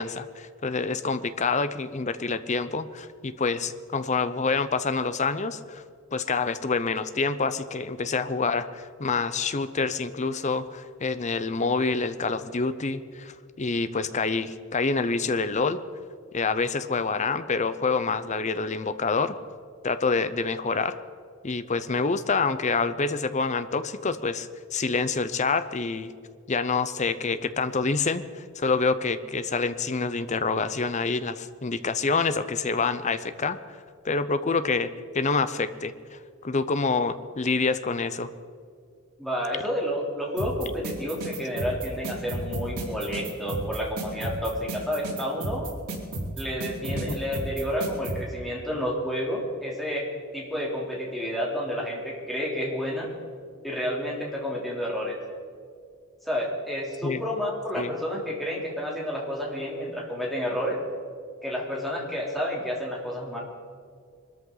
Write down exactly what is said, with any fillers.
Entonces es complicado, hay que invertirle tiempo y pues conforme fueron pasando los años, pues cada vez tuve menos tiempo, así que empecé a jugar más shooters incluso en el móvil, el Call of Duty, y pues caí, caí en el vicio del LOL. Eh, a veces juego ARAM, pero juego más la grieta del invocador, trato de, de mejorar y pues me gusta, aunque a veces se pongan tóxicos, pues silencio el chat y ya no sé qué, qué tanto dicen, solo veo que, que salen signos de interrogación ahí en las indicaciones o que se van a F K, pero procuro que, que no me afecte. ¿Tú cómo lidias con eso? Va, eso de lo, los juegos competitivos en general tienden a ser muy molestos por la comunidad tóxica, ¿sabes? A uno le detiene, le deteriora como el crecimiento en los juegos, ese tipo de competitividad donde la gente cree que es buena y realmente está cometiendo errores. ¿Sabes? Eh, sufro más por las personas que creen que están haciendo las cosas bien mientras cometen errores que las personas que saben que hacen las cosas mal.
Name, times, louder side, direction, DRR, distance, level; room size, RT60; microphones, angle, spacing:
voice 1, 0.0-5.8 6.1-15.8 16.3-19.4 19.8-21.0 21.4-26.1 26.5-33.6 34.0-34.9 35.1-38.3 46.9-47.2 57.0-57.3 57.8-57.9, left 4 dB, 35° left, 12 dB, 0.6 m, -27 dB
voice 2, 39.2-45.7 46.3-50.1 50.3-53.1 53.6-55.2 56.3-60.8 61.4-63.4, equal, ahead, -4 dB, 3.2 m, -30 dB
sound 1, 40.4-48.2, right 2 dB, 85° right, 4.3 m, -32 dB
23.5 x 13.5 x 4.0 m, 2.2 s
head